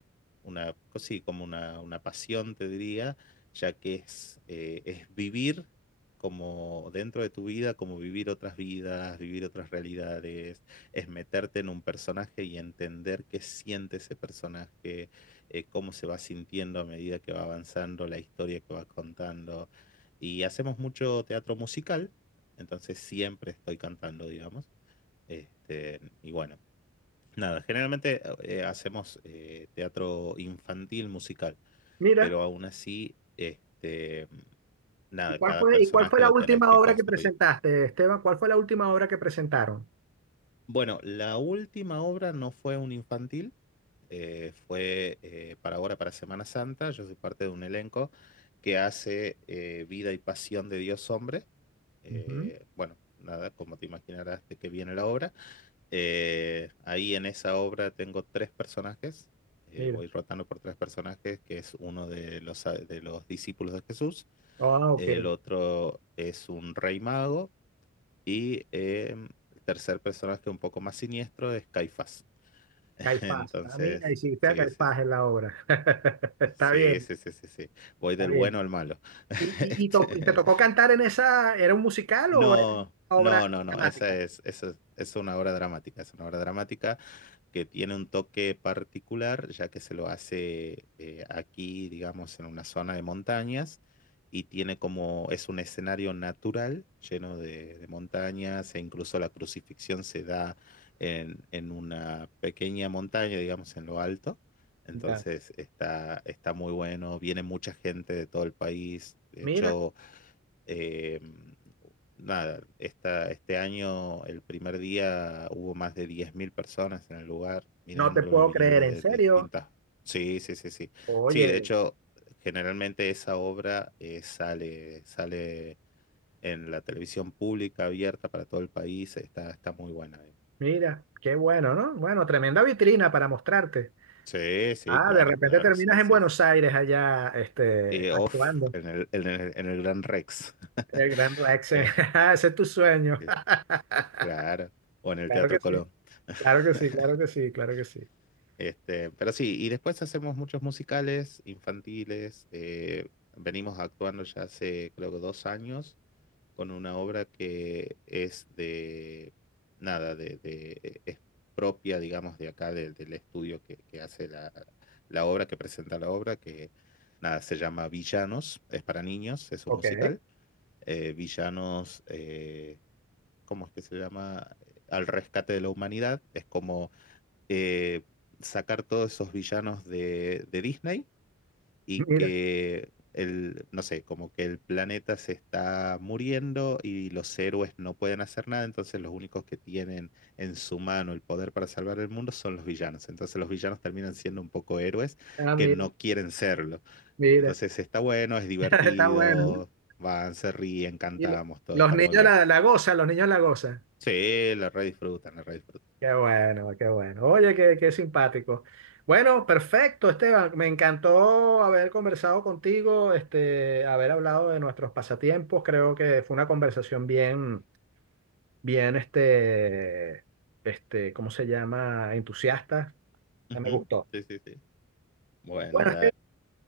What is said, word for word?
una, sí, como una, una pasión, te diría, ya que es, eh, es vivir como dentro de tu vida, como vivir otras vidas, vivir otras realidades, es meterte en un personaje y entender qué siente ese personaje, eh, cómo se va sintiendo a medida que va avanzando la historia que va contando. Y hacemos mucho teatro musical, entonces siempre estoy cantando, digamos. Este, y bueno, nada, generalmente eh, hacemos eh, teatro infantil musical, Mira, pero aún así, este, ¿y nada, cuál cada fue, y cuál fue personaje la lo tenés última que obra que construir. presentaste, Esteban? ¿Cuál fue la última obra que presentaron? Bueno, la última obra no fue un infantil, eh, fue eh, para ahora, para Semana Santa. Yo soy parte de un elenco que hace eh, Vida y Pasión de Dios Hombre. Ujú. Eh, bueno, nada, como te imaginarás de qué viene la obra. Eh, ahí en esa obra tengo tres personajes. eh, Mira. Voy rotando por tres personajes, que es uno de los, a- de los discípulos de Jesús, Ah, ok. el otro es un rey mago y eh, el tercer personaje un poco más siniestro es Caifás. Caifás. Ah, mira, Entonces, hiciste a sí, sí, Caifás en la obra. Está sí, bien, sí, sí, sí, sí. Voy está del bien. bueno al malo. ¿Y, y, y to- y te Este, tocó cantar en esa? ¿Era un musical o era No, una obra no, no, no. Esa dramática? es, esa es, es una obra dramática. Es una obra dramática que tiene un toque particular, ya que se lo hace eh, aquí, digamos, en una zona de montañas, y tiene como, es un escenario natural, lleno de, de montañas, e incluso la crucifixión se da en, en una pequeña montaña, digamos, en lo alto. Ya. Entonces está, está muy bueno, viene mucha gente de todo el país. De Mira, hecho, eh, nada, esta, este año, el primer día, hubo más de diez mil personas en el lugar, no te mirándolo, puedo creer, viniendo ¿en de serio? distintas. Sí, sí, sí, sí. Sí, de Oye, hecho, generalmente esa obra eh, sale, sale en la televisión pública abierta para todo el país. Está, está muy buena. eh. mira, qué bueno, ¿no? Bueno, tremenda vitrina para mostrarte. Sí, sí, Ah, de claro, repente claro, terminas sí, en sí, sí. Buenos Aires allá, este, Y off, actuando. en el, en el, en el Gran Rex. El Gran Rex. Eh, Ese es tu sueño. sí, claro. O en el Claro que Teatro sí, Colón. claro que sí, claro que sí, claro que sí. Este, pero sí, y después hacemos muchos musicales infantiles. eh, venimos actuando ya hace, creo que dos años, con una obra que es de, nada, de, de- es propia, digamos, de acá, de- del estudio que, que hace la, la obra, que presenta la obra, que nada, se llama Villanos, es para niños, es un Ok, musical. eh, Villanos, eh, ¿cómo es que se llama? Al rescate de la humanidad. Es como eh, sacar todos esos villanos de, de Disney, y mira, que el, no sé, como que el planeta se está muriendo y los héroes no pueden hacer nada, entonces los únicos que tienen en su mano el poder para salvar el mundo son los villanos. Entonces los villanos terminan siendo un poco héroes ah, que mira, no quieren serlo. mira. Entonces está bueno, es Está bueno, ¿no? divertido, van, se ríen, Y lo- cantamos, todo los está muy niños bien. la, la gozan, los niños la gozan. Sí, la re disfrutan, la re disfrutan. Qué bueno, qué bueno. Oye, qué, qué simpático. Bueno, perfecto, Esteban. Me encantó haber conversado contigo, este, haber hablado de nuestros pasatiempos. Creo que fue una conversación bien, bien, este, este, ¿cómo se llama? Entusiasta. Me Ujú, gustó. sí, sí, sí. Bueno, Bueno, dale.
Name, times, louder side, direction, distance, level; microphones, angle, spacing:
voice 1, 0.4-3.1 3.5-5.7 6.2-19.7 20.2-22.1 22.6-24.6 25.3-26.6 27.4-31.5 32.2-33.1 33.4-33.6 33.8-34.4 35.1-36.6 36.9-37.3 40.7-43.5 44.1-48.3 48.6-51.4 52.0-52.9 53.2-55.7 55.9-59.2 59.7-64.2 64.6-64.7 65.0-67.5 68.3-69.3 69.7-72.2 73.0-74.0 74.5-74.7 76.7-77.0 77.4-80.5 82.3-82.9 83.2-88.9 89.1-93.8 94.3-96.8 97.1-104.4 104.9-109.1 109.4-110.3 110.7-111.5 112.2-119.6 120.1-121.9 122.4-125.7 126.4-130.3 134.3-136.0 137.9-138.5 138.7-140.8 141.1-142.0 143.2-143.3 144.2-144.7 145.0-145.8 146.3-147.0 148.6-153.1 153.4-155.9 156.6-159.3 159.8-161.2 161.6-163.6 163.9-164.6 165.1-166.7 167.2-170.2 170.9-172.8 173.5-174.5 174.9-177.2 177.5-178.0 178.4-181.0 181.9-190.1 190.4-197.0 197.5-199.7 200.0-202.3 204.0-205.6 223.5-223.9 224.1-224.6 225.4-226.1, left 3 dB, 40° left, 0.9 m, -33 dB
voice 2, 35.4-39.8 52.1-52.5 59.8-60.0 64.6-65.3 73.0-76.9 78.2-78.5 79.4-82.6 83.1-83.4 83.7-83.9 104.9-105.2 109.4-109.7 118.0-119.5 121.1-121.6 130.6-133.9 134.9-138.0 138.3-138.7 140.9-144.3 145.3-145.8 146.4-148.0 169.7-170.1 182.1-182.3 195.4-195.8 197.2-197.5 198.7-199.6 201.2-201.4 201.7-203.8 206.0-208.6 209.1-217.6 218.6-220.2 220.7-222.9 223.5-224.0 225.7-226.1, right 6 dB, 80° right, 0.5 m, -23 dB
head